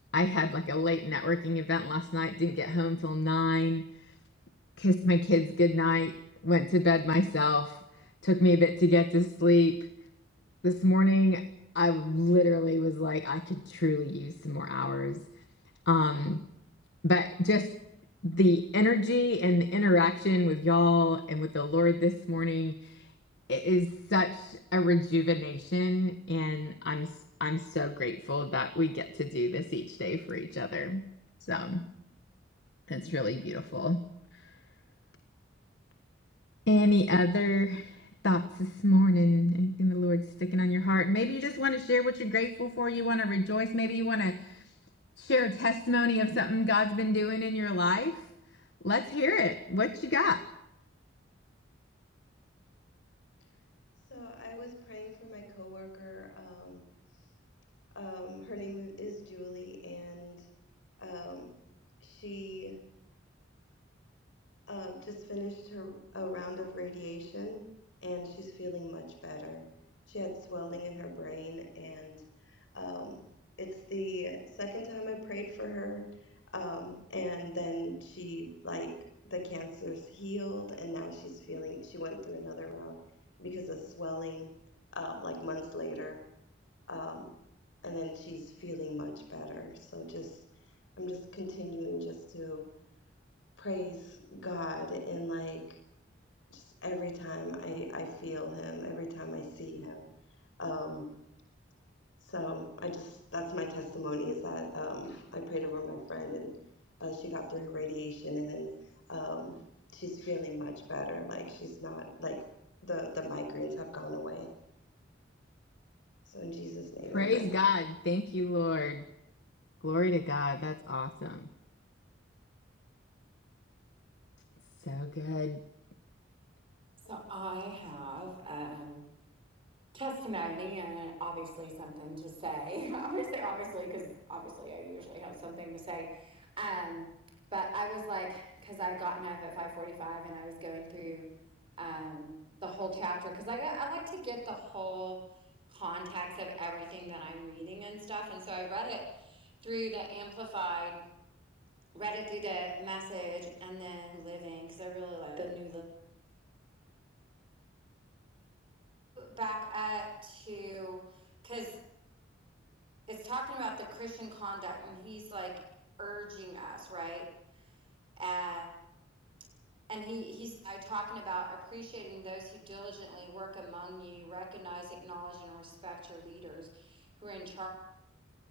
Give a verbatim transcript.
I had like a late networking event last night, didn't get home till nine, kissed my kids goodnight, went to bed myself, took me a bit to get to sleep. This morning, I literally was like, I could truly use some more hours. Um, but just the energy and the interaction with y'all and with the Lord this morning is such a rejuvenation, and I'm I'm so grateful that we get to do this each day for each other. So it's really beautiful. Any other thoughts this morning? Anything the Lord's sticking on your heart? Maybe you just want to share what you're grateful for. You want to rejoice. Maybe you want to share a testimony of something God's been doing in your life. Let's hear it. What you got? So I was praying for my coworker. Um, um, her name is Julie, and um, she uh, just finished her a round of radiation, and she's feeling much better. She had swelling in her brain, and um, it's the second time I prayed for her, um, and then she, like, the cancer's healed, and now she's feeling, she went through another round because of swelling, uh, like months later, um, and then she's feeling much better. So just, I'm just continuing just to praise God, and like, just every time I, I feel him, every time I see him. Um, so I just, that's my testimony, is that um, I prayed over my friend, and uh, she got through her radiation, and then um, she's feeling much better. Like, she's not, like, the, the migraines have gone away. So in Jesus' name. Praise God. Thank you, Lord. Glory to God. That's awesome. So good. So I have a testimony, and obviously something to say. Obviously, obviously, because obviously I usually have something to say. Um, but I was like, because I'd gotten up at five forty-five, and I was going through um, the whole chapter, because I, I like to get the whole context of everything that I'm reading and stuff. And so I read it through the Amplified, read it through the Message, and then Living, because I really like the new Living. Back up to, because it's talking about the Christian conduct, and he's like urging us, right? Uh, and he, he's uh, talking about appreciating those who diligently work among you, recognize, acknowledge, and respect your leaders who are in charge.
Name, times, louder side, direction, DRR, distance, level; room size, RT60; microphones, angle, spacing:
voice 1, 0.1-3.8 4.8-6.1 6.4-7.8 8.2-9.8 10.6-11.4 11.7-15.2 15.9-16.4 17.0-17.7 18.2-23.1 23.5-27.1 27.4-31.0 31.4-31.8 32.9-34.0 34.4-34.5 36.7-44.6 45.2-48.3 48.8-50.4 117.1-119.0 119.8-121.5 124.8-125.6, left 2 dB, 65° left, 10 dB, 1.5 m, -27 dB
voice 2, 54.1-56.8 58.0-60.5 61.0-61.5 62.0-62.8 64.7-67.6 68.0-69.6 70.1-73.2 73.6-78.9 79.3-83.0 83.4-84.5 84.9-86.2 86.9-87.3 87.8-90.4 91.0-92.6 93.6-95.8 96.5-100.1 100.6-101.1 102.2-106.5 107.0-108.7 109.1-109.6 109.9-112.4 112.8-114.5 116.3-117.6, left 1 dB, 85° left, 5 dB, 5.9 m, -39 dB
voice 3, 127.1-129.0 129.9-137.0 137.5-141.3 141.8-145.2 145.7-151.0 151.9-155.8 159.2-161.0 161.4-161.8 163.1-165.5 166.0-167.2 168.2-168.7 169.9-177.7, right 2 dB, 30° right, 3 dB, 6.8 m, -40 dB
26.5 x 20.5 x 7.1 m, 0.80 s
head